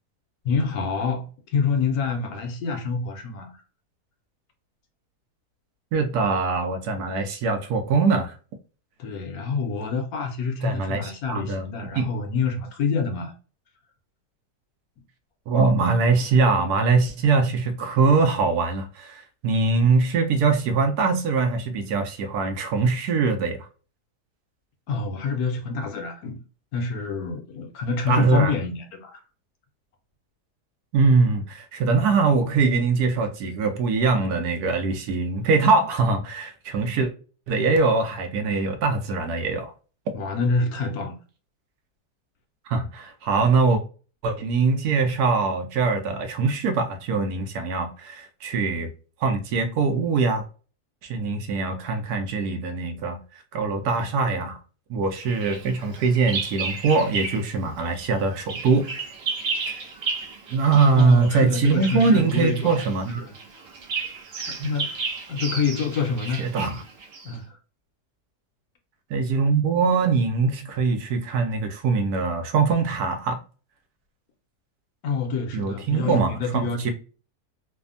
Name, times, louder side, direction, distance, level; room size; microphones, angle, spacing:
voice 1, 0.4-3.6 9.0-13.3 24.9-26.4 26.7-29.2 40.1-41.2 60.9-62.8 63.2-63.3 64.5-64.9 65.3-66.5 67.2-67.5 75.0-76.9, left 5 dB, 70° left, 1.1 m, -27 dB
voice 2, 5.9-8.3 10.6-11.7 12.0-12.1 15.5-23.7 28.1-28.5 30.9-37.1 37.5-39.7 42.7-43.8 44.2-48.9 49.2-50.4 51.0-53.2 53.5-54.6 54.9-58.9 59.7-59.8 60.5-63.3 64.6-64.7 66.3-66.8 69.1-73.4 75.5-76.9, right 4 dB, 75° right, 1.1 m, -22 dB
Bird vocalization bird call bird song, 55.3-57.5 57.8-67.4, right 4 dB, 55° right, 0.7 m, -33 dB
3.3 x 2.1 x 2.4 m
omnidirectional pair, 1.7 m